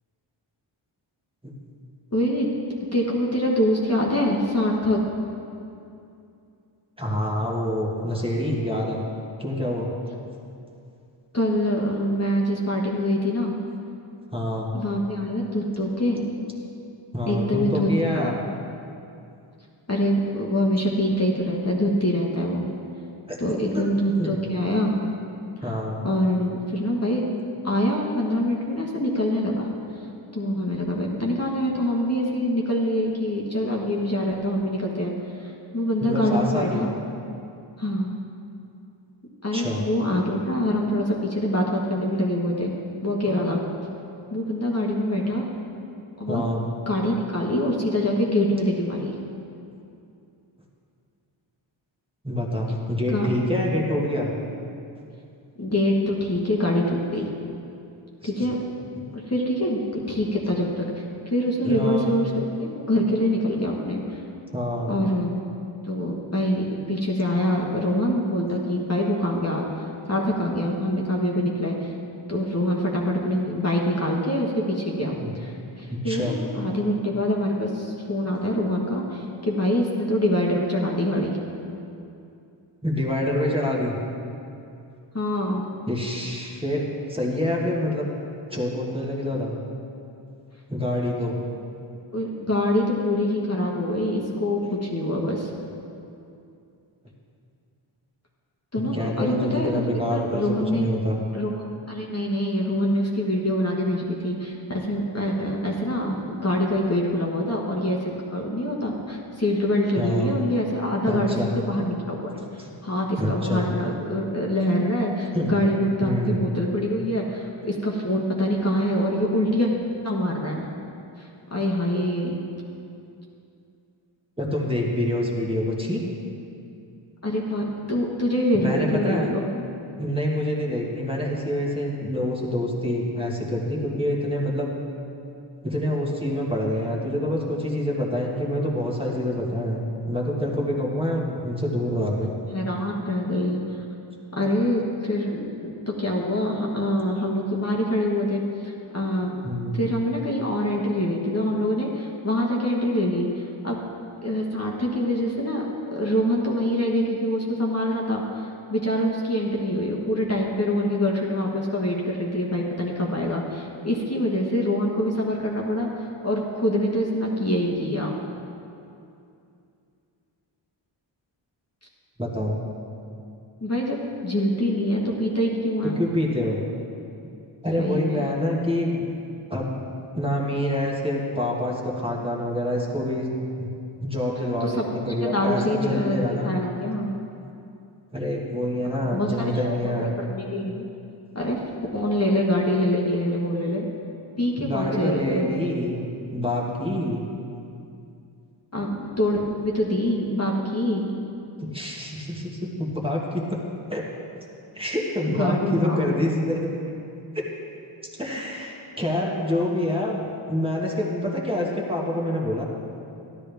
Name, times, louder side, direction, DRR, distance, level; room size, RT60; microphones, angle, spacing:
voice 1, 2.1-2.5 2.9-5.0 11.3-13.6 14.7-16.3 17.3-18.3 19.9-22.7 23.4-24.9 26.0-27.2 27.6-29.7 30.3-35.1 35.4-36.9 37.8-38.1 39.4-42.7 43.0-43.6 44.3-45.4 46.2-46.4 46.9-49.2 53.1-53.3 55.5-57.3 58.2-58.6 59.1-59.8 60.1-64.2 64.9-65.3 65.9-71.9 72.3-81.4 85.1-85.6 92.1-95.5 98.7-100.8 101.3-119.7 120.0-120.6 121.2-122.3 127.2-129.7 142.0-142.1 142.5-143.6 144.4-145.5 145.9-149.4 149.7-153.8 154.2-155.7 155.9-168.2 173.6-175.9 177.8-178.3 184.6-184.9 185.2-187.1 189.1-190.9 191.3-191.6 191.9-193.8 194.4-195.6 198.7-201.1 205.3-206.3, left 1 dB, 30° left, -3 dB, 1.3 m, -25 dB
voice 2, 7.0-9.0 9.4-9.9 14.3-14.7 17.1-18.4 23.3-23.4 23.7-23.8 24.2-24.4 25.6-26.0 36.0-36.8 39.5-39.8 46.3-46.7 52.2-54.3 58.2-58.5 61.6-62.2 64.5-64.9 75.2-75.3 75.8-76.3 82.8-83.9 85.9-88.1 88.5-89.5 90.7-91.4 98.8-101.2 110.0-110.3 111.1-111.5 112.6-112.7 113.2-113.7 115.3-115.6 116.0-116.4 124.4-126.0 128.5-129.3 130.0-134.7 135.6-142.3 149.4-149.9 172.2-172.6 176.0-176.6 177.6-179.1 179.5-179.8 180.1-183.3 183.6-183.7 184.0-186.5 188.1-190.1 194.7-196.0 196.3-197.2 201.6-203.6 203.9-204.0 204.7-206.7 207.3-207.4 208.2-212.6, left 1 dB, 10° right, -3 dB, 1.6 m, -26 dB
12.5 x 12.0 x 3.5 m, 2.6 s
wide cardioid pair, 85°, 48 cm